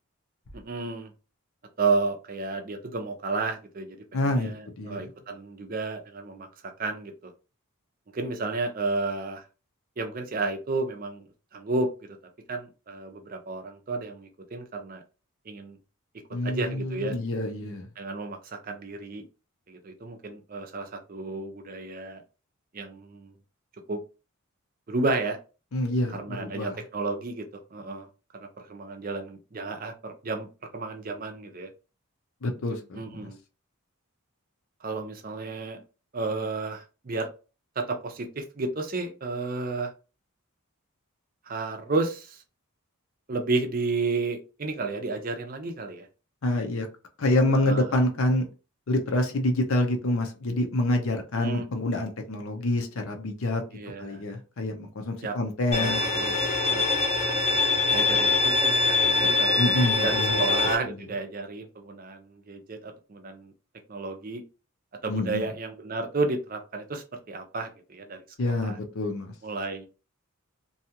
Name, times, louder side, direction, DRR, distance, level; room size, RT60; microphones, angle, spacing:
voice 1, 0.5-1.1 1.8-7.3 8.1-9.4 10.0-12.2 12.5-15.0 15.5-15.8 16.4-17.1 18.0-19.2 19.7-22.2 22.7-23.3 23.9-24.0 24.9-25.4 26.1-27.5 27.7-28.1 28.4-30.5 30.7-31.7 32.9-33.4 34.8-35.8 36.1-37.3 37.8-39.9 41.5-42.4 43.3-46.1 47.5-47.9 51.3-51.6 53.7-54.2 55.2-55.3 55.7-56.0 56.6-56.8 57.5-59.6 59.9-63.5 63.9-64.4 65.0-68.2 68.5-68.8 69.4-69.9, right 3 dB, 40° right, 5 dB, 0.5 m, -32 dB
voice 2, 4.1-5.1 16.3-17.9 25.7-26.8 32.4-33.3 46.4-46.9 47.2-48.5 48.9-53.6 54.0-56.5 59.2-59.3 59.6-60.4 60.9-61.0 65.1-65.5 68.4-69.3, left 1 dB, 65° left, 4 dB, 0.6 m, -27 dB
Bowed string instrument, 55.7-60.7, left 3 dB, 30° left, 0.7 m, -23 dB
2.6 x 2.3 x 2.8 m, 0.32 s
head